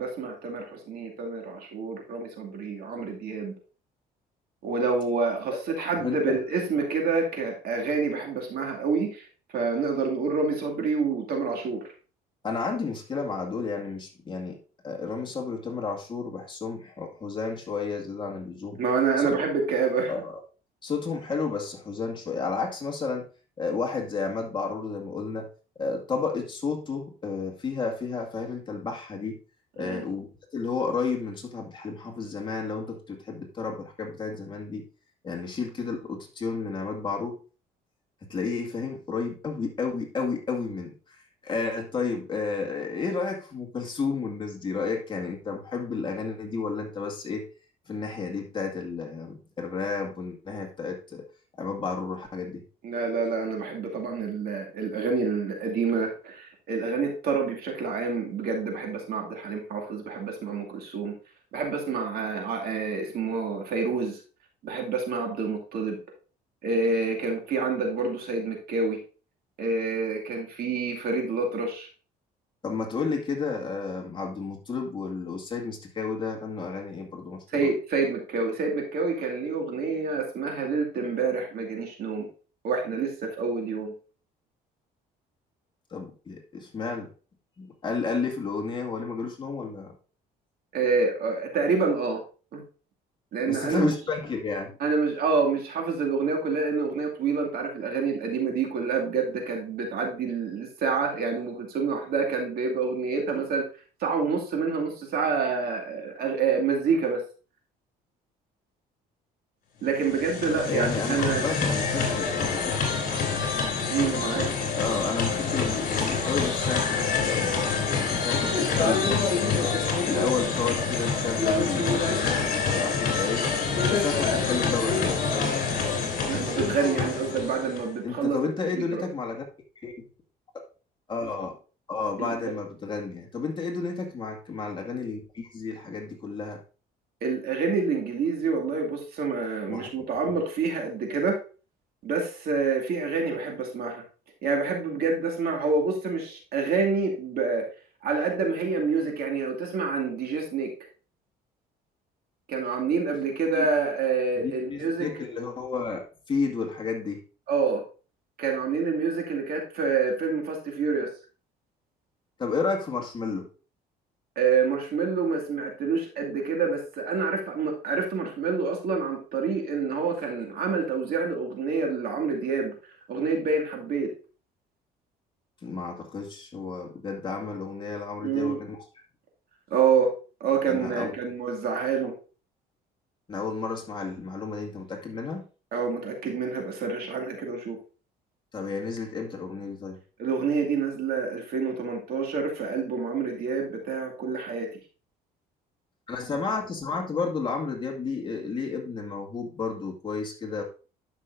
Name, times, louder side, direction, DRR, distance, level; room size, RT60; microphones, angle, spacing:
voice 1, 0.0-3.5 4.6-9.2 9.5-11.8 18.8-20.1 29.8-30.1 52.8-61.1 61.5-64.2 64.6-66.0 66.6-69.0 69.6-71.9 77.5-82.3 82.6-83.9 90.7-92.2 92.5-92.6 93.3-93.9 94.8-103.6 104.0-107.2 109.8-111.5 113.9-114.5 126.3-129.0 132.2-132.5 137.2-141.4 142.0-144.0 144.4-147.6 148.0-150.7 152.5-155.1 157.5-157.8 158.4-161.1 164.4-172.7 173.1-174.1 178.2-178.6 179.7-180.1 180.4-182.1 185.7-187.8 190.2-194.7, right 5 dB, 65° right, 1 dB, 2.4 m, -27 dB
voice 2, 6.0-6.4 12.4-14.6 14.8-18.8 19.2-19.3 20.1-20.4 20.8-23.3 23.6-25.5 25.8-29.4 29.8-30.3 30.5-34.9 35.2-37.4 38.3-47.4 47.9-51.2 51.6-52.6 72.6-77.6 85.9-87.1 87.6-89.9 93.5-94.8 110.5-112.7 114.8-116.9 117.2-117.5 117.8-123.5 123.9-125.6 128.0-129.4 129.8-129.9 131.1-131.6 131.9-136.6 139.7-139.9 153.6-153.7 154.4-157.2 162.4-163.5 175.6-178.8 180.7-181.1 183.3-185.4 188.5-190.0 196.1-200.6, left 4 dB, 30° left, 1 dB, 2.1 m, -32 dB
sound 1, 109.9-127.9, left 5 dB, 55° left, 3.2 m, -26 dB
12.0 x 5.9 x 2.6 m, 0.36 s
cardioid pair, 110°, 17 cm